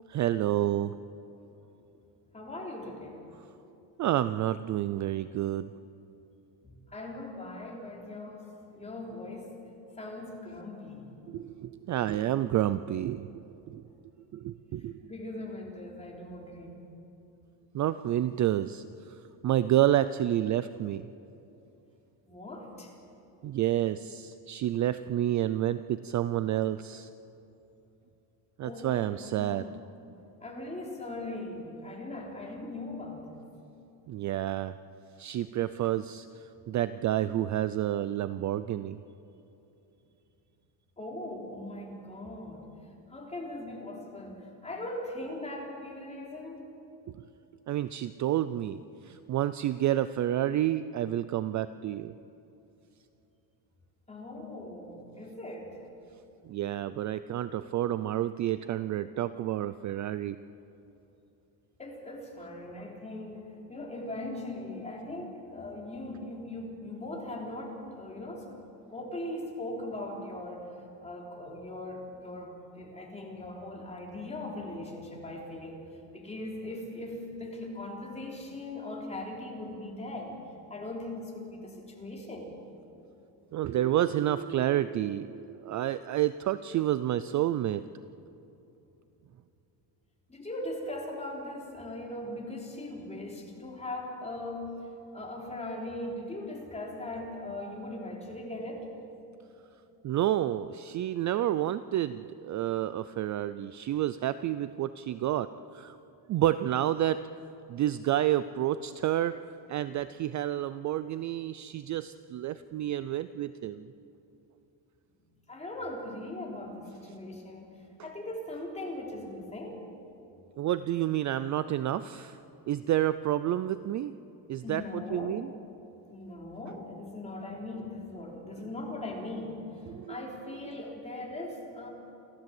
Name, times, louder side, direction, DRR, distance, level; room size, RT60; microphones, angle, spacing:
voice 1, 0.1-1.0 4.0-5.7 11.3-13.8 14.3-15.0 17.7-18.8 19.4-21.1 23.4-27.1 28.6-29.6 34.1-34.8 35.2-36.3 36.7-39.0 47.1-47.3 47.7-52.1 56.4-60.4 83.5-87.8 100.0-105.5 105.7-106.0 106.3-107.2 107.7-109.4 109.7-113.9 120.6-122.4 122.7-124.2 124.5-125.5 129.9-130.1, right 12 dB, 40° right, 14 dB, 0.4 m, -29 dB
voice 2, 2.3-3.2 6.6-8.4 8.7-9.5 10.0-11.1 15.1-16.7 22.3-22.9 28.6-29.7 30.4-33.5 41.0-42.7 43.1-46.7 54.1-55.8 61.8-68.5 68.9-70.6 71.0-75.8 76.1-80.4 80.7-82.6 90.3-94.7 95.1-98.9 115.5-119.8 124.6-125.4 126.1-129.6 130.1-131.9, left 1 dB, 15° left, -1 dB, 3.5 m, -40 dB
29.0 x 13.5 x 7.8 m, 2.9 s
cardioid pair, 160°, 45 cm